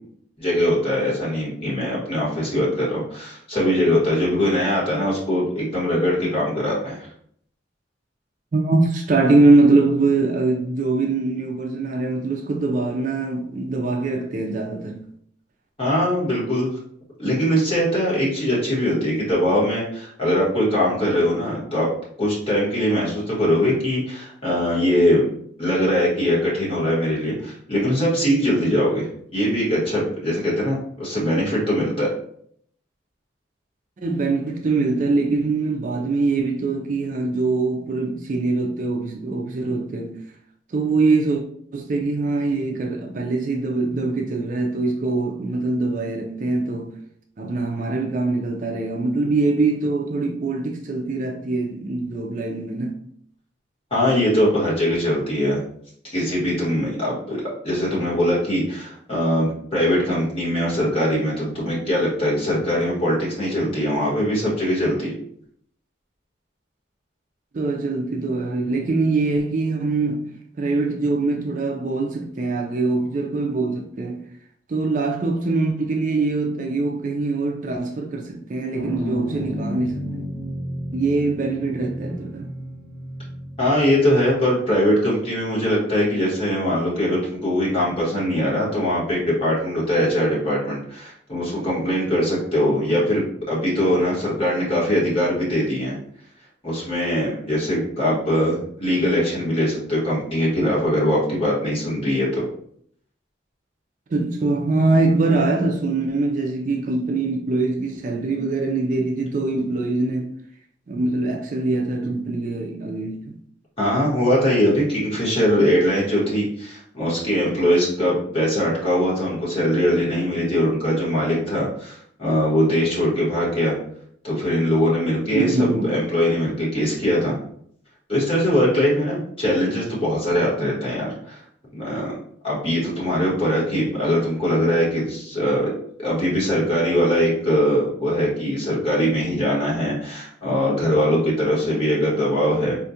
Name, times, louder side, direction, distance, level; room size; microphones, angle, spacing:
voice 1, 0.4-7.1 15.8-16.7 17.2-21.9 22.2-25.2 25.6-29.0 29.3-32.1 53.9-55.6 56.1-65.1 83.6-96.0 96.6-102.4 113.8-123.7 124.2-127.3 128.1-131.4 131.7-132.1 132.4-135.7 136.0-142.7, equal, 30° left, 1.4 m, -21 dB
voice 2, 8.5-15.0 34.0-40.2 40.7-41.4 41.7-46.9 47.4-53.0 67.5-70.3 70.6-74.2 74.7-80.2 80.9-82.5 104.1-110.3 110.9-113.3 125.3-126.0, right 3 dB, 40° right, 0.3 m, -23 dB
sound 1, 78.7-84.5, equal, 60° right, 0.9 m, -33 dB
4.2 x 2.3 x 2.7 m
head